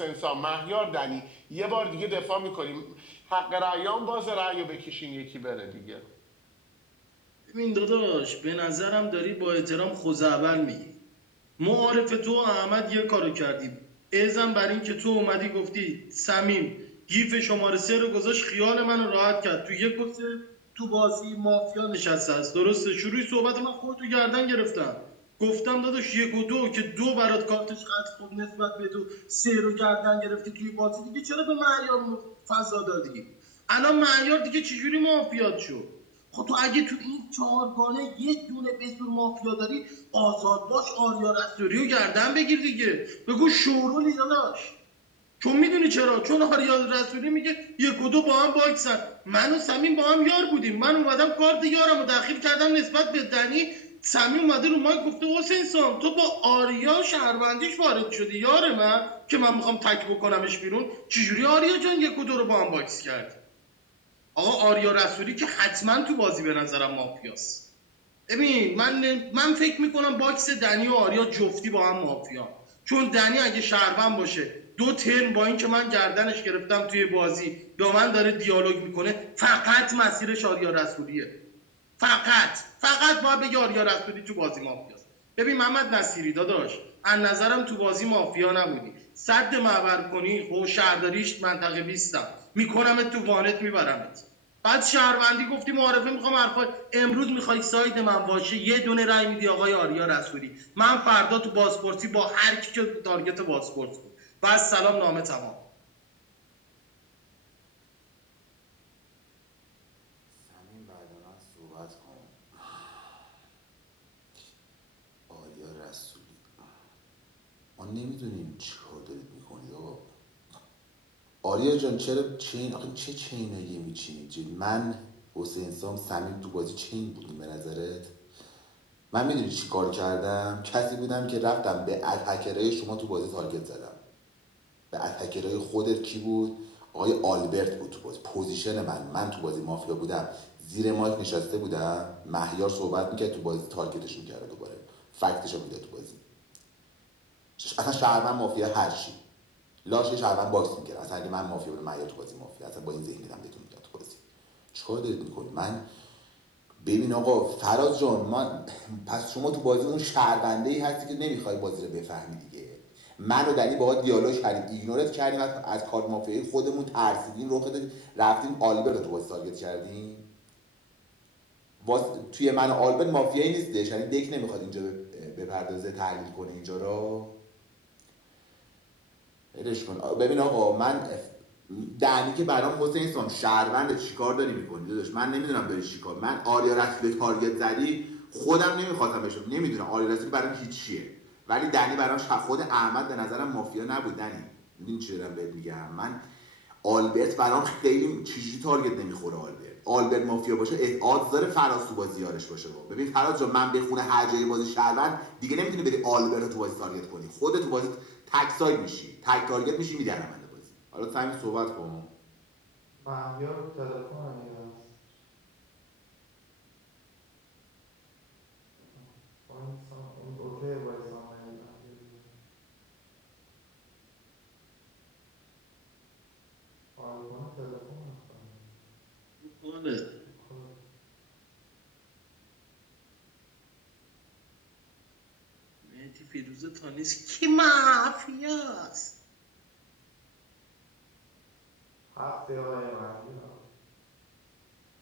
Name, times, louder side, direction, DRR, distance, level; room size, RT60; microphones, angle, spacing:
voice 1, 0.0-6.0, right 1 dB, 5° right, 5 dB, 1.9 m, -31 dB
voice 2, 7.5-10.9 11.6-13.8 14.1-16.7 17.1-20.4 20.8-25.0 25.4-32.2 32.5-33.2 33.7-35.8 36.3-39.8 40.1-44.7 45.4-49.0 49.3-63.3 64.4-67.6 68.3-72.5 72.9-74.5 74.8-77.5 77.8-81.3 82.0-82.5 82.8-85.0 85.4-86.8 87.0-88.9 89.2-92.3 92.5-94.1 94.6-100.5 100.8-103.9 104.4-105.4 229.6-230.1 235.9-239.1, right 3 dB, 90° right, 8 dB, 1.9 m, -24 dB
voice 3, 110.6-112.2 112.5-113.2 115.3-116.1 117.8-120.0 120.5-120.6 121.4-125.0 125.3-128.0 128.4-128.5 129.1-133.9 134.9-136.5 136.9-144.8 145.2-146.1 147.6-149.2 149.9-153.6 154.7-156.1 156.8-170.2 171.8-177.3 179.5-181.2 181.7-191.1 191.5-194.5 194.8-196.6 196.8-210.6 210.9-212.0, right 1 dB, 25° right, 5 dB, 2.4 m, -28 dB
voice 4, 213.0-214.9 218.9-219.1 219.5-222.3 227.0-228.6 230.5-230.7 242.1-243.6, right 1 dB, 55° right, -4 dB, 5.0 m, -39 dB
24.0 x 11.0 x 4.1 m, 0.67 s
head